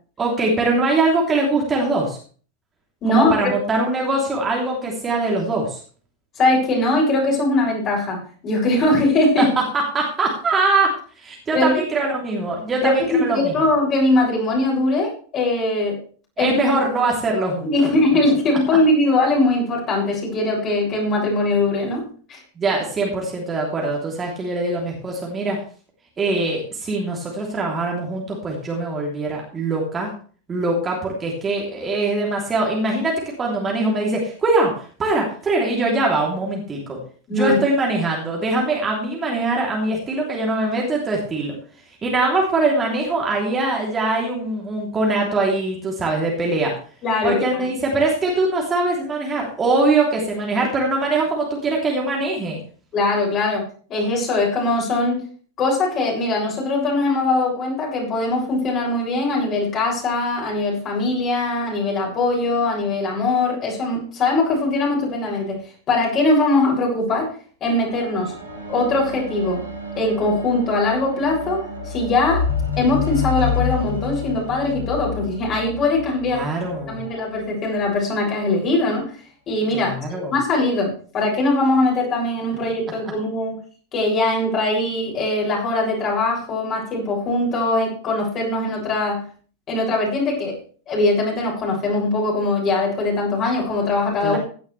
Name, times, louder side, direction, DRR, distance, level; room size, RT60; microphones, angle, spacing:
voice 1, 0.2-2.2 3.1-5.8 9.4-9.5 9.7-13.5 16.4-17.9 22.6-25.6 26.2-30.1 30.5-37.0 37.3-41.6 42.0-46.7 47.2-52.6 76.3-77.0 79.7-80.3 94.2-94.4, right 2 dB, 20° right, -1 dB, 3.2 m, -22 dB
voice 2, 3.0-3.6 6.4-9.5 11.5-11.7 12.8-16.0 16.4-16.6 17.6-22.0 22.3-22.4 37.3-37.6 47.0-47.7 52.9-55.2 55.6-65.6 65.9-67.3 67.6-68.3 68.7-69.6 69.9-72.4 72.8-76.5 76.9-79.1 79.5-83.6 83.9-89.2 89.7-90.6 90.9-94.4, left 2 dB, 30° left, -1 dB, 6.7 m, -21 dB
sound 1, 67.7-77.2 78.0-78.1, left 5 dB, 80° right, 3.9 m, -28 dB
16.0 x 11.0 x 3.3 m, 0.42 s
figure-of-eight pair, 90°, 0 cm